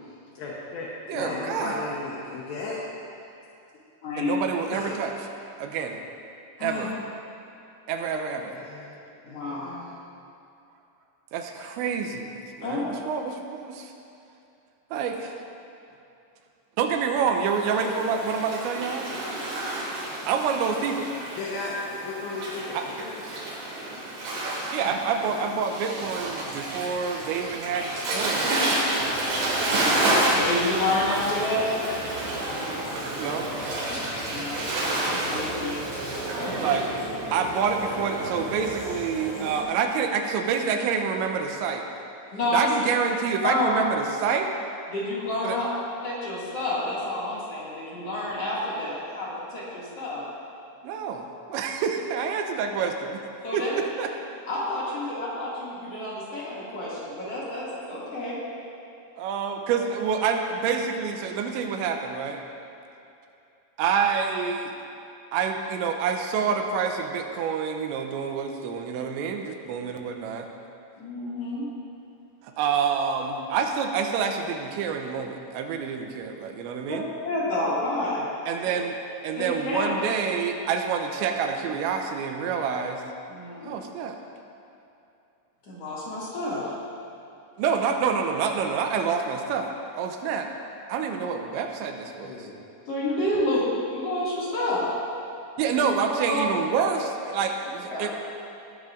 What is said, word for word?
They're of God. And nobody will ever touch again. Ever. Ever, ever, ever. Wow. That's crazy. Man, what's wrong? What's wrong? What's, like, don't get me wrong. Y'all ready for what I'm about to tell y'all? I'm one of those people. I, yeah, I, I bought I bought Bitcoin before they even had Bitcoin. No. Like I bought it before, so basically, uh, and I can't. I, so basically, I can't even remember the site. No, I can guarantee you, if I can remember the site. Did you learn how to protect your stuff? That's all I'm saying. Did you learn after that how to protect your stuff? No, I answered that question. So then, I thought you, I thought you didn't understand the question, but that's that's okay. Um, cause well, I basically so let me tell you what happened, right? I. I, you know, I saw the price of Bitcoin, you know, doing what it's doing, you know what I mean? Just booming and whatnot. Mm-hmm. Um, I still, I still actually didn't care in the moment. I really didn't care, like, you know what I mean? And then, and then one day, I just wanted to check out of curiosity and realized, oh, snap. I lost my stuff. No, not, no, no, no, not, no, no, not I lost my stuff. Oh, snap. I don't even know what website this was. So you did lose, you lost your stuff. Yeah, no, I'm saying even worse, like, if,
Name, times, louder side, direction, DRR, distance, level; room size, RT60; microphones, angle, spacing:
voice 1, 0.0-0.9 1.1-2.8 4.7-5.0 8.7-9.0 9.3-9.9 21.4-21.8 22.0-23.2 92.2-92.5, left 3 dB, 75° left, -4 dB, 3.1 m, -35 dB
voice 2, 1.1-1.9 4.2-5.1 5.6-6.0 6.6-6.9 7.9-8.6 11.3-12.3 12.6-13.9 14.9-15.4 16.8-19.1 20.3-21.1 22.7-22.8 24.7-28.8 33.2-33.5 36.6-36.9 37.3-41.8 42.5-44.5 45.4-45.6 50.8-53.2 53.5-54.1 59.2-62.4 63.8-64.7 65.3-70.5 72.4-77.1 78.5-79.0 79.2-83.0 83.6-84.2 87.6-89.7 89.9-90.5 90.9-92.5 95.6-98.1, right 6 dB, 90° right, 4 dB, 3.1 m, -27 dB
voice 3, 4.0-4.4 6.6-6.9 9.2-9.7 12.6-12.9 30.2-31.7 34.3-34.7 35.0-35.7 36.4-36.7 42.3-42.7 43.4-43.7 44.9-45.7 46.0-50.2 53.4-53.8 54.4-58.4 71.0-71.7 76.8-77.0 77.2-78.2 79.3-80.0 83.3-83.7 85.7-86.7 92.9-93.6 93.9-94.9 96.0-96.5 97.9-98.1, left 1 dB, 40° left, -8 dB, 2.7 m, -29 dB
Waves surf, 17.5-36.9, right 1 dB, 65° right, 4.3 m, -30 dB
Knock / Wood, 26.0-28.9 29.8-30.0 30.9-31.0 31.9-32.1, right 1 dB, 30° right, 3.0 m, -45 dB
sound 1, 29.0-39.6, right 2 dB, 50° right, 2.7 m, -35 dB
19.0 x 11.0 x 2.6 m, 2.7 s
omnidirectional pair, 5.2 m